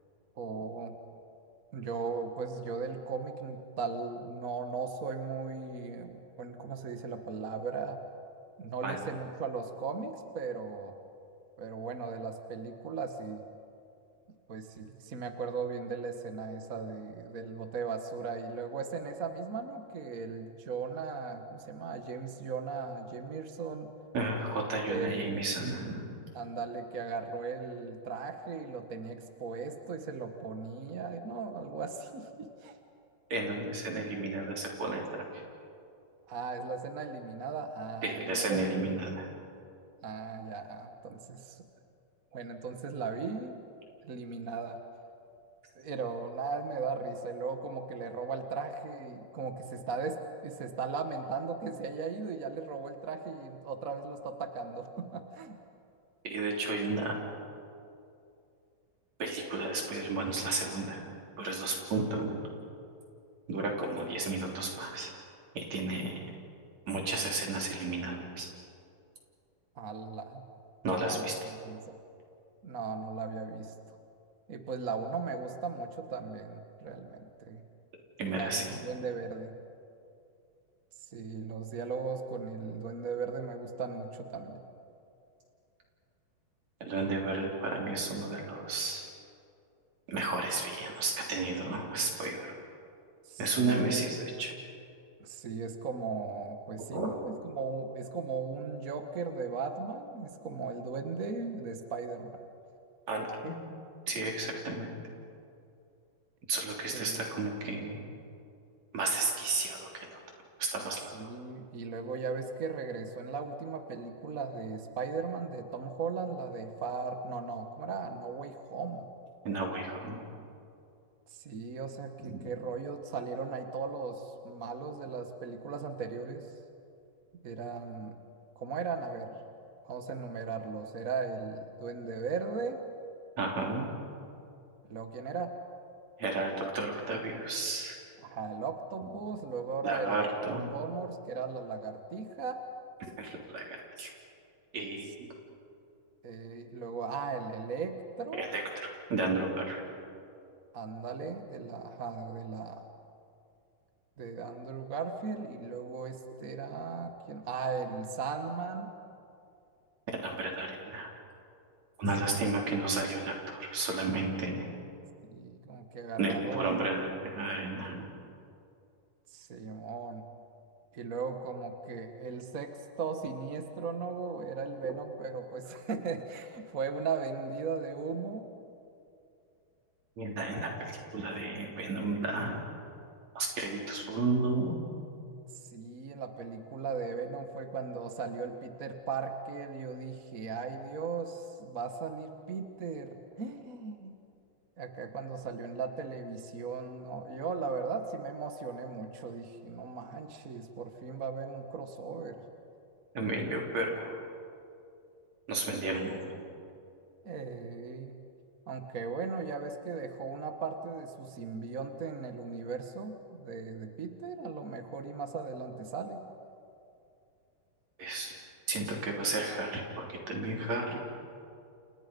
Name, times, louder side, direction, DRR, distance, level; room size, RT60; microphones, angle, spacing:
voice 1, 0.3-0.9 1.7-8.0 8.6-10.9 11.6-13.4 14.5-23.9 24.9-25.3 26.3-32.8 36.3-38.6 40.0-41.6 42.3-43.6 44.0-44.8 45.7-55.6 69.7-70.4 71.0-71.9 72.6-73.7 74.5-77.6 78.3-79.5 81.1-84.6 93.2-94.1 95.2-102.4 106.9-107.2 111.1-119.1 121.3-126.5 127.3-128.2 128.5-129.4 129.8-132.8 134.9-135.5 138.2-142.6 146.2-148.5 150.7-152.8 154.2-158.9 162.2-162.3 165.3-166.8 169.3-170.2 170.9-172.7 173.0-178.4 185.7-194.2 194.8-202.4 207.2-208.2 208.7-216.2, right 5 dB, 80° right, 6 dB, 0.7 m, -37 dB
voice 2, 24.1-26.1 33.3-35.0 35.3-35.4 38.0-39.3 56.2-57.1 59.2-61.1 61.4-62.5 63.5-65.1 65.5-66.2 66.9-68.5 70.8-71.3 78.2-78.8 86.8-89.1 90.1-92.5 93.4-94.5 96.9-97.1 103.1-103.6 104.1-104.9 106.5-108.0 108.9-110.2 110.6-111.0 119.4-120.2 122.2-122.4 133.4-133.9 136.2-138.0 139.8-140.7 143.2-144.1 144.7-145.3 148.4-149.8 160.2-161.1 162.0-164.7 166.2-168.1 180.2-182.6 183.3-184.8 203.1-204.2 205.5-206.3 218.0-218.3 218.7-221.1, right 3 dB, 50° right, 0 dB, 4.5 m, -33 dB
29.5 x 29.0 x 5.4 m, 2.6 s
omnidirectional pair, 4.3 m